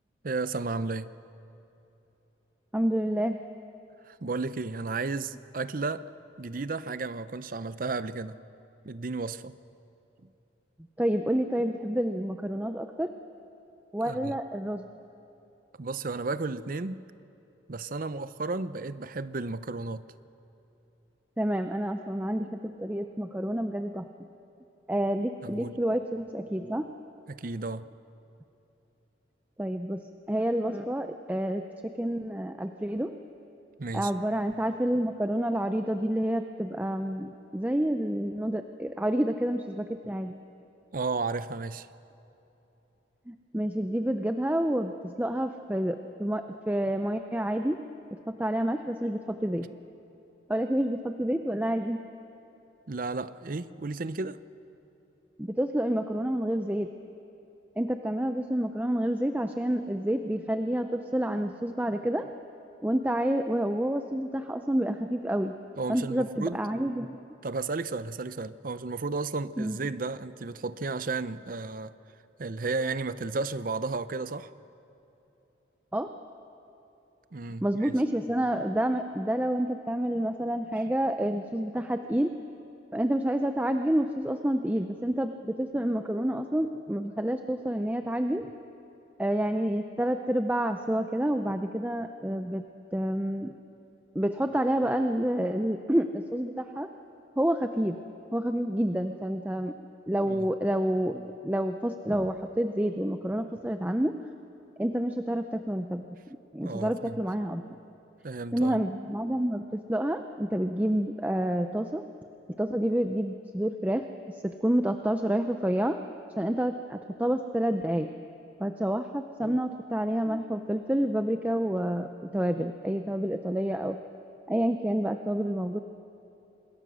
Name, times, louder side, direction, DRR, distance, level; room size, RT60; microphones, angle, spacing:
voice 1, 0.2-1.1 4.1-6.1 6.4-8.4 8.8-9.5 14.0-14.3 15.8-17.0 17.7-20.0 25.4-25.7 27.3-27.9 33.8-34.1 40.9-41.9 52.9-54.4 65.8-66.6 67.4-71.9 72.4-74.5 77.3-77.9 100.3-100.5 106.6-107.2 108.2-108.8 119.4-119.6, right 3 dB, 45° right, 14 dB, 0.6 m, -33 dB
voice 2, 2.7-3.4 11.0-13.1 13.9-14.8 21.4-24.1 24.9-26.9 29.6-33.1 33.9-40.4 43.3-47.8 48.1-49.7 50.5-52.0 55.4-56.9 57.8-62.3 62.8-65.5 65.9-67.2 69.6-69.8 75.9-76.1 77.6-82.3 82.9-88.5 89.2-92.6 92.9-93.5 94.1-96.9 97.4-98.0 98.3-99.7 100.1-104.1 104.8-107.8 108.5-112.0 112.6-116.0 116.4-118.1 118.6-124.0 124.5-125.8, right 1 dB, 10° right, 6 dB, 0.6 m, -29 dB
26.5 x 21.5 x 6.3 m, 3.0 s
head